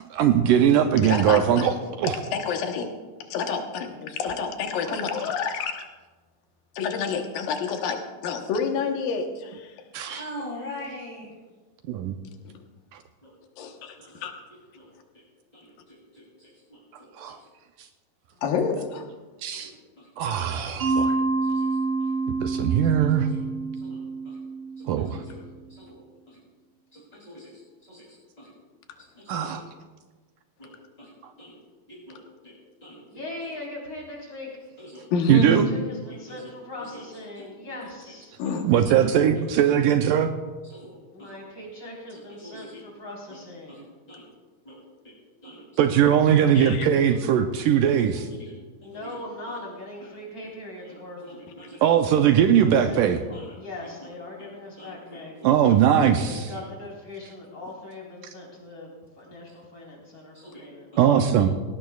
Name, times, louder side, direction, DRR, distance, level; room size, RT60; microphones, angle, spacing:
voice 1, 0.2-2.2 4.9-5.0 9.9-10.2 11.9-12.2 17.2-17.4 19.4-19.7 20.2-21.1 22.4-23.3 24.9-25.2 29.3-29.6 35.3-35.7 38.6-40.3 45.8-48.3 51.8-53.2 55.4-56.5 61.0-61.5, right 9 dB, 80° right, 7 dB, 2.0 m, -20 dB
voice 2, 1.0-1.7 2.0-2.9 3.3-5.8 6.8-9.7 13.6-14.3 18.4-19.1 35.1-35.6 38.4-38.7 46.3-46.9, left 5 dB, 75° left, 4 dB, 2.8 m, -28 dB
voice 3, 10.1-11.3 13.2-13.7 14.0-14.2 14.7-15.2 15.5-17.3 19.4-20.1 20.6-20.7 21.0-21.1 21.4-22.1 23.0-23.4 23.7-24.0 24.2-24.4 24.8-25.4 25.7-26.4 26.9-27.6 27.9-28.5 29.1-29.6 30.6-31.1 31.4-31.6 31.9-32.5 32.8-33.6 34.8-35.1 36.3-37.0 37.3-37.8 38.1-38.2 38.4-38.6 38.8-39.0 39.3-39.7 40.0-40.1 40.7-41.3 42.1-42.8 43.3-43.8 44.1-44.3 44.6-44.8 45.4-45.8 46.5-46.8 47.1-47.2 47.6-49.2 49.5-49.6 50.0-50.1 50.4-50.5 50.8-52.2 52.5-52.6 53.3-53.5 54.0-54.5 54.8-56.7 60.3-61.0 61.4-61.5, left 1 dB, 10° left, -6 dB, 2.4 m, -45 dB
Mallet percussion, 20.8-25.6, right 3 dB, 35° right, 6.4 m, -28 dB
voice 4, 33.1-34.5 35.3-38.3 41.1-43.9 46.3-46.6 48.8-51.2 52.6-55.3 56.1-60.9, left 2 dB, 30° left, -3 dB, 4.5 m, -40 dB
18.0 x 18.0 x 2.4 m, 1.3 s
omnidirectional pair, 4.2 m